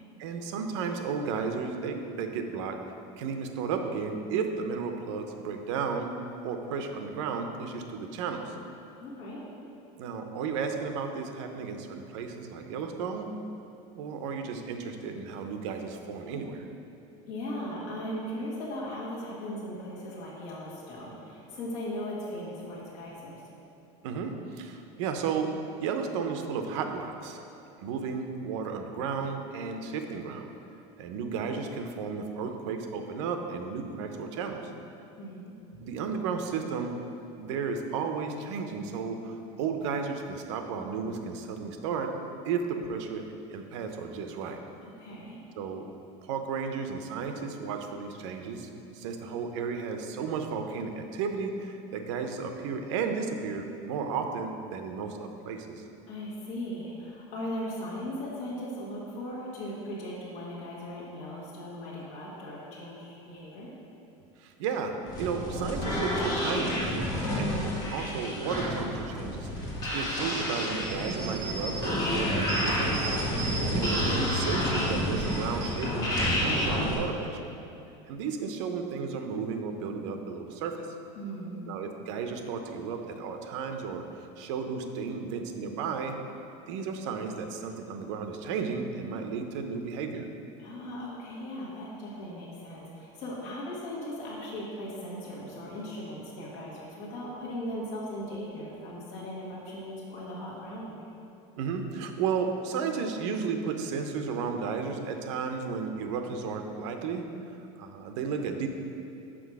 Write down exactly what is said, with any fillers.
And sometimes old geysers they, that get blocked can even start up again if the mineral plugs break down or pressure underground pushes through the channels. Now, are you asking about this happening in certain places like Yellowstone? Or are you just interested in how new geysers form anywhere? hmm Yeah, so Yellowstone is full of hot rocks, moving water underground and shifting ground. And new geysers can form if earthquakes open up and new cracks or channels. The underground system there is always changing, so old geysers can stop while new ones can suddenly start if the pressure and paths are just right. So park rangers and scientists watch for these changes since the whole area has so much volcanic activity that geysers appear and disappear more often than in most other places. Yeah, you know, scientists look for timing and also water temperature changes to get clues about when a geyser might erupt or still active to form. So they use sensors that measure ground shaking and underground water pressure. And these can show when things are moving or building up below the surface. Now, if geysers start to erupt at odd times or show new steam vents nearby, these are signs that something underground is changing and might lead to new behavior. hmm Well, scientists usually put sensors around geysers at times when eruptions aren't likely. Uh, they look at deep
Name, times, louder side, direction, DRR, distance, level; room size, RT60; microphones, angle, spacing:
voice 1, 0.2-2.8 3.2-6.1 6.4-8.6 9.9-13.3 14.0-16.6 24.0-25.5 25.8-27.4 27.8-30.5 31.0-34.6 35.8-36.9 37.4-42.1 42.4-43.2 43.5-44.6 45.6-45.9 46.2-55.8 64.4-73.0 73.8-77.5 78.1-80.8 81.7-86.2 86.7-90.3 101.6-107.2 107.8-108.7, right 5 dB, 75° right, 5 dB, 0.7 m, -33 dB
voice 2, 9.0-9.4 17.3-23.4 35.2-35.9 44.8-45.4 56.1-63.7 73.2-73.6 81.1-81.6 90.6-101.0, equal, 50° left, -6 dB, 1.6 m, -38 dB
sound 1, 65.1-77.0, left 1 dB, 25° left, 1.4 m, -30 dB
sound 2, 70.5-75.7, right 3 dB, 45° right, 1.3 m, -36 dB
6.2 x 5.6 x 4.7 m, 2.7 s
cardioid pair, 160°, 15 cm